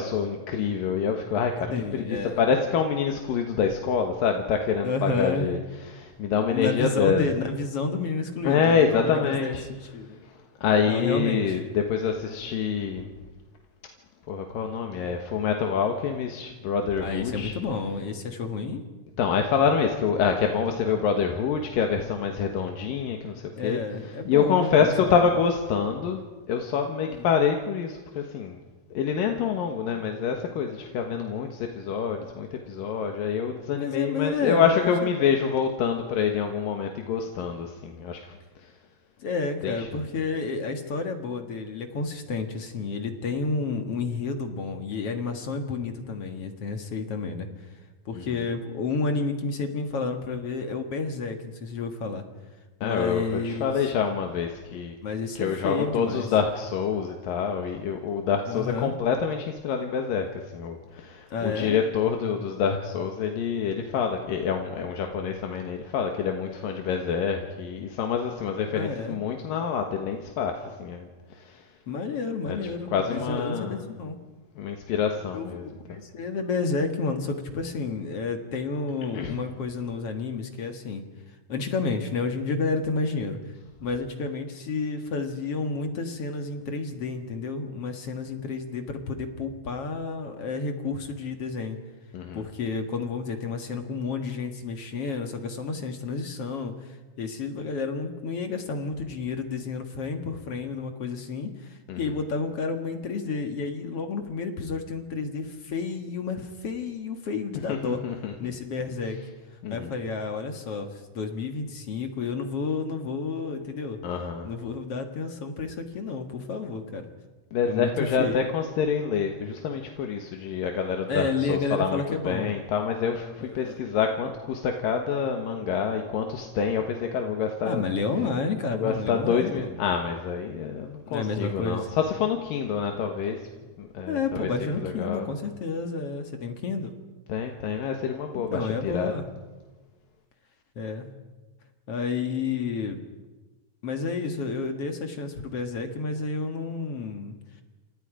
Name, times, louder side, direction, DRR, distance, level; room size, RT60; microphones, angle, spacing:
voice 1, 0.0-5.6 5.9-7.2 8.4-9.6 10.2-10.3 10.6-13.1 14.3-17.6 19.2-23.8 24.3-28.6 28.9-38.3 38.6-38.7 39.6-40.0 48.1-48.2 52.8-55.0 55.4-71.6 72.5-72.6 72.9-73.9 74.6-76.0 79.1-79.4 92.1-92.5 101.9-102.0 107.7-108.3 109.6-109.9 114.0-114.5 117.5-127.8 128.7-133.5 133.8-134.5 134.8-135.3 137.3-139.1, left 6 dB, 80° left, 4 dB, 3.2 m, -26 dB
voice 2, 1.7-2.4 4.8-5.5 6.3-10.2 10.8-11.6 17.0-18.8 23.6-25.2 27.0-27.3 33.7-35.3 39.2-47.5 48.1-52.2 52.8-53.7 55.0-56.3 58.5-58.9 61.3-61.8 68.7-69.2 71.9-74.2 75.3-81.0 81.5-83.4 83.8-91.8 92.3-108.0 108.4-109.2 109.7-114.0 114.4-117.1 117.6-118.4 121.1-122.5 123.4-123.8 127.6-129.7 131.0-131.9 134.1-136.9 138.5-139.3 140.8-141.1 141.9-143.0 143.8-147.4, left 4 dB, 50° left, 6 dB, 2.4 m, -30 dB
28.5 x 27.0 x 5.1 m, 1.2 s
omnidirectional pair, 3.9 m